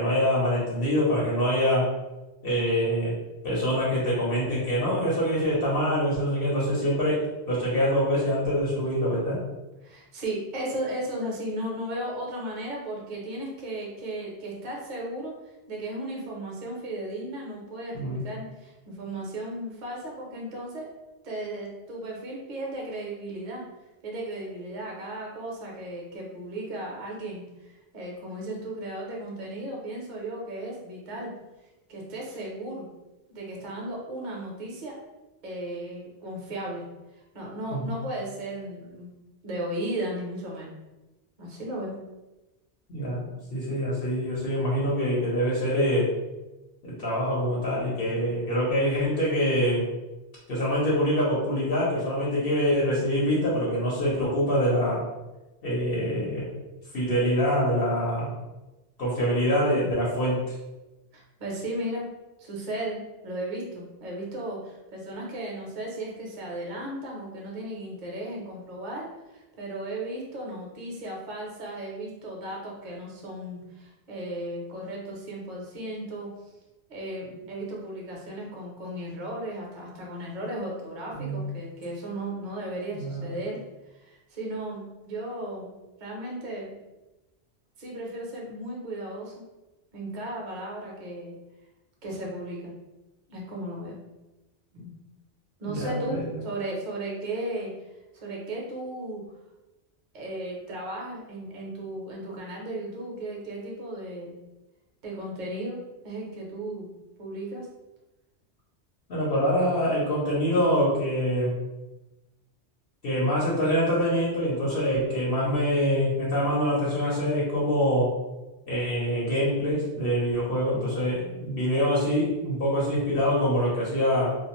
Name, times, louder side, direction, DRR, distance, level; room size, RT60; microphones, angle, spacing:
voice 1, 0.0-1.9 2.4-3.1 3.4-9.4 17.9-18.2 37.7-37.8 42.9-46.1 46.8-49.8 50.5-55.0 55.6-56.5 56.9-58.3 59.0-60.4 81.1-81.4 82.9-83.2 95.6-96.4 109.1-111.5 113.0-118.1 118.7-124.4, equal, 60° left, -6 dB, 0.9 m, -25 dB
voice 2, 9.8-15.3 15.7-20.9 21.2-23.6 24.0-31.3 31.9-32.9 33.3-34.9 35.4-36.8 37.3-39.1 39.4-40.7 41.4-42.0 43.2-43.4 61.1-62.1 62.4-76.3 76.9-83.6 83.9-85.7 86.0-86.7 87.8-89.4 89.9-91.3 92.0-92.7 93.3-93.9 94.7-94.9 95.6-97.7 98.2-99.2 100.1-104.3 105.0-105.8 106.0-106.9 107.2-107.7, right 1 dB, 50° right, -2 dB, 0.7 m, -35 dB
2.4 x 2.3 x 3.0 m, 1.0 s
omnidirectional pair, 1.1 m